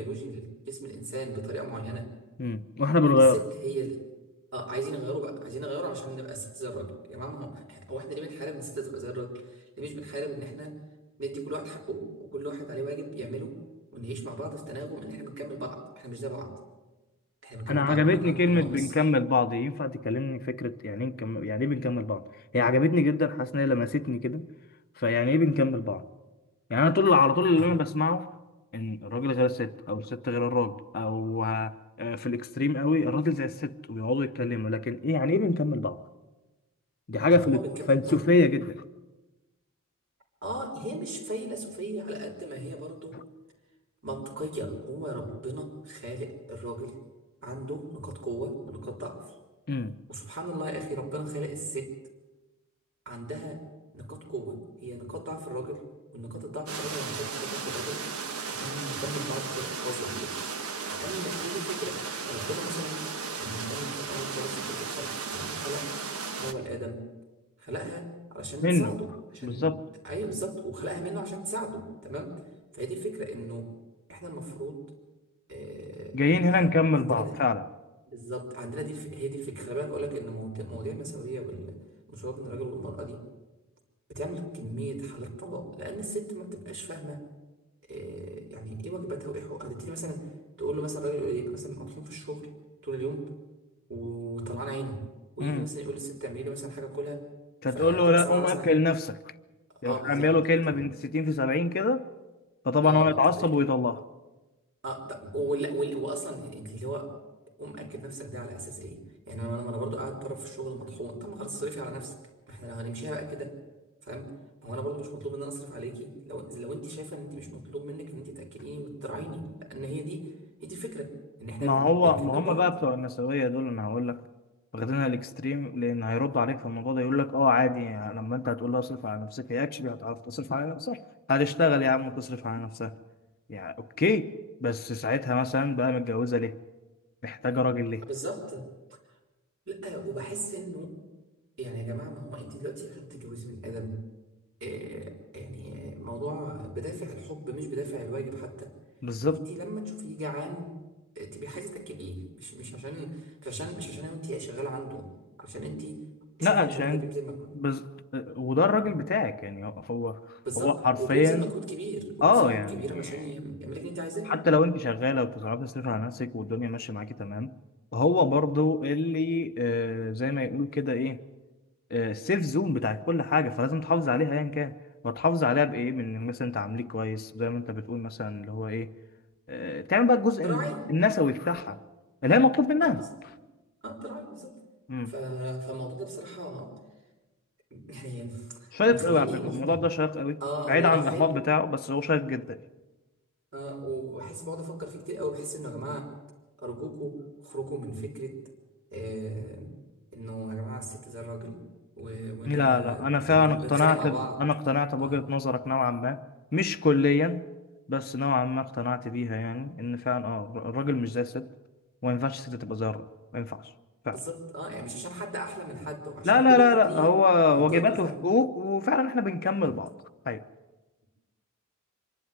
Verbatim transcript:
بيولوجي لجسم الانسان بطريقه معينه. امم واحنا الست بنغير. هي اللي اه عايزين نغيره بقى، عايزين نغيره عشان نبقى الست زي الراجل. يا جماعه، ما هو هو احنا ليه بنحارب ان الست تبقى زي الراجل؟ ليه مش بنحارب ان احنا ندي كل واحد حقه وكل واحد عليه واجب يعمله، ونعيش مع بعض في تناغم ان احنا بنكمل بعض، احنا مش زي بعض، احنا انا بنكمل بعض عجبتني كلنا كلمة ناقص. بنكمل بعض. ينفع تكلمني فكرة يعني ايه نكمل، يعني ايه بنكمل بعض؟ هي عجبتني جدا، حاسس ان هي لمستني كده. فيعني ايه بنكمل بعض؟ يعني انا طول على طول اللي انا بسمعه ان الراجل غير الست او الست غير الراجل، او آه، في الاكستريم قوي الراجل زي الست ويقعدوا يتكلموا. لكن ايه يعني ايه بنكمل بعض؟ دي حاجة ما هو فل- بنكمل بعض. فلسفية جدا. اه، هي مش فيلسوفيه على قد ما هي برضو منطقيه. هو ربنا خالق الراجل عنده نقاط قوه ونقاط ضعف، امم وسبحان الله يا اخي ربنا خلق الست عندها نقاط قوة هي نقاط ضعف الراجل، والنقاط الضعف في الراجل هي نقاط قوة في الراجل، عشان نكمل بعض في التواصل كده. كان هي فكرة ربنا مثلا لما كان في الأول خالص فكرة الخلق، لما خلق حواء آدم خلقها علشان منه. تساعده، عشان بالظبط. أيوه بالظبط، وخلقها منه عشان تساعده. تمام. فهي دي الفكرة، إنه إحنا المفروض آه جايين هنا آه نكمل عندنا بعض ده فعلا. بالظبط. عندنا دي الف... هي دي الفكرة. خلي بالك أقول لك إن مواضيع مواضيع المساوية والمساواة بين الراجل والمرأة دي بتعمل كمية حالات طلاق، لأن الست ما بتبقاش فاهمة إيه يعني إيه واجباتها وإيه حقوقها. هتبتدي مثلا تقول له مثلا، راجل يبقى مثلا مطحون في الشغل طول اليوم وطلعان عينه، ويجي مثلا امم يقول للست اعملي لي مثلا حاجة كلها، فتقول له لا فتسمع قوم اكل مثلا نفسك، يروح اه عامل له بالظبط. كلمة بنت ستين في سبعين كده. فطبعا هو اه يتعصب تلاقي ويطلعها. اه ده- ولا ولا واصلا انت اللي هو قوم اكد نفسك ده على اساس ايه؟ يعني انا انا برضو قاعد بره في الشغل مطحون، طب ما خلاص صرفي على نفسك، احنا لو هنمشيها بقى كده. فاهم؟ هو انا برضو مش مطلوب ان انا اصرف عليكي لو لو انت شايفه ان انت مش مطلوب منك ان انت تاكليني وتراعيني، لان هي دي هي دي الفكره، ان احنا ما بن- هو ما بنكمل هم بقى بتوع بعض. النسوية دول انا هقول لك واخدينها الاكستريم، لان هيرد عليك في الموضوع ده يقول لك اه عادي، يعني لما انت هتقول لها اصرف على نفسك هي اكشلي هتعرف تصرف على نفسها، هتشتغل يا عم وتصرف على نفسها. يعني اوكي، بس ساعتها مثلا بقى متجوزة ليه؟ محتاجة راجل ليه؟ بالظبط. لا وبحس انه يعني يا جماعه، ما هو انت دلوقتي عشان تتجوزي من ادم، آه، يعني موضوع بدافع الحب مش بدافع الواجب حتى. انت بالظبط. لما تشوفيه جعان آه، تبقي عايزه تاكليه، مش مش عشان مش عشان مش عشان انت شغاله عنده، عشان انت لا شايفه ان ده مجهود عشان بيبذل مجهود. بز... وده الراجل بتاعك، يعني هو هو هو بالظبط، وبيبذل حرفيا. مجهود كبير وبيبذل اه مجهود كبير يعني علشان يعمل يعمل لك اللي انت عايزاه. حتى لو انت شغاله وبتصرفي تصرفي على نفسك والدنيا ماشيه معاكي تمام، هو برضو اللي آه زي ما يقول كده ايه، آه السيف زون بتاعت كل حاجه، فلازم تحافظ عليها ايا كان. وتحافظ عليها بايه؟ من إن مثلا تعامليه كويس زي ما انت بتقول مثلا، اللي هو ايه، آه تعمل بقى الجزء تراعي. النسوي بتاعها اللي هي مطلوب اه منها. بالظبط. اه تراعي بالظبط. ف... امم فالموضوع ده بصراحه يعني شيق قوي على فكره، مخليني الموضوع ده مخلي شيق قوي اه بعيد لا عن لا الاحباط حلو. بتاعه، بس هو شيق جدا. آه وبحس بقعد افكر فيه كتير قوي، بحس انه يا جماعه ارجوكوا اخرجوا من فكره آه انه يا جماعه الست زي الراجل و- وان لا احنا لا انا فعلا ب- بنتخانق اقتنعت مع انا بعض. اقتنعت بوجهة اه نظرك نوعا ما، مش كليا، بس نوعا ما اقتنعت بيها. يعني ان فعلا اه الراجل مش زي الست، وما ينفعش الست تبقى زي الراجل، ما ينفعش فعلا. بالظبط. اه يعني مش عشان حد احلى من حد، لا وعشان لا كل لا واحد لا هو ليه منطقه واجبات وحقوق، وفعلا احنا بنكمل بعض. ايوه.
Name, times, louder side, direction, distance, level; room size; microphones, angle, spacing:
voice 1, 0.0-2.1 3.1-4.0 4.5-10.8 11.2-13.6 13.9-16.5 17.4-18.9 27.5-27.7 37.3-38.2 40.4-43.2 44.0-47.0 47.4-49.2 50.1-52.0 53.1-53.6 53.9-55.8 56.1-58.1 58.5-60.4 60.9-63.0 63.4-65.9 66.3-67.1 67.6-69.7 70.0-72.4 72.7-73.7 74.1-74.8 75.5-77.4 78.1-81.8 82.1-83.2 84.1-87.2 87.9-90.3 90.6-92.5 92.8-93.3 93.9-95.1 95.4-97.3 97.7-98.7 99.8-100.3 100.6-100.8 102.8-103.5 104.8-107.1 107.6-109.0 109.3-112.1 112.5-113.6 114.0-114.3 114.6-120.3 120.6-121.1 121.4-122.7 138.1-138.6 139.7-141.0 141.6-144.0 144.6-148.7 149.2-150.8 151.2-155.1 155.4-156.0 156.4-157.6 158.8-159.0 160.4-164.4 164.6-164.8 180.4-180.8 182.8-183.1 183.8-184.6 185.1-186.7 187.7-189.8 190.4-191.4 193.5-196.1 196.6-198.4 198.9-199.7 200.1-201.6 202.0-204.4 205.0-205.2 214.1-217.1 217.5-218.2 219.6-219.8, right 1 dB, 55° right, 3.7 m, -36 dB
voice 2, 2.4-3.4 17.7-22.2 22.5-24.5 25.0-26.0 26.7-28.3 28.7-36.0 37.1-37.6 37.9-38.8 43.1-43.2 49.7-50.0 68.6-68.9 69.4-69.8 76.1-77.6 95.4-95.6 97.6-99.2 99.8-102.1 102.6-104.0 121.6-124.2 124.7-131.0 131.3-132.9 133.5-134.3 134.6-136.5 137.2-138.0 149.0-149.4 156.4-157.0 157.6-157.9 158.1-160.2 160.6-161.5 162.2-163.0 164.3-167.5 167.9-171.2 171.9-174.7 175.0-178.9 179.5-180.6 180.9-181.8 182.2-183.0 184.9-185.1 188.7-190.4 190.7-192.6 202.5-206.2 206.5-207.5 207.9-211.4 212.0-213.0 213.3-213.6 214.1-214.2 216.2-219.9 220.3-220.4, left 3 dB, 45° left, 0.6 m, -25 dB
sound 1, 56.7-66.5, right 5 dB, 85° right, 1.4 m, -35 dB
25.0 x 11.5 x 9.4 m
head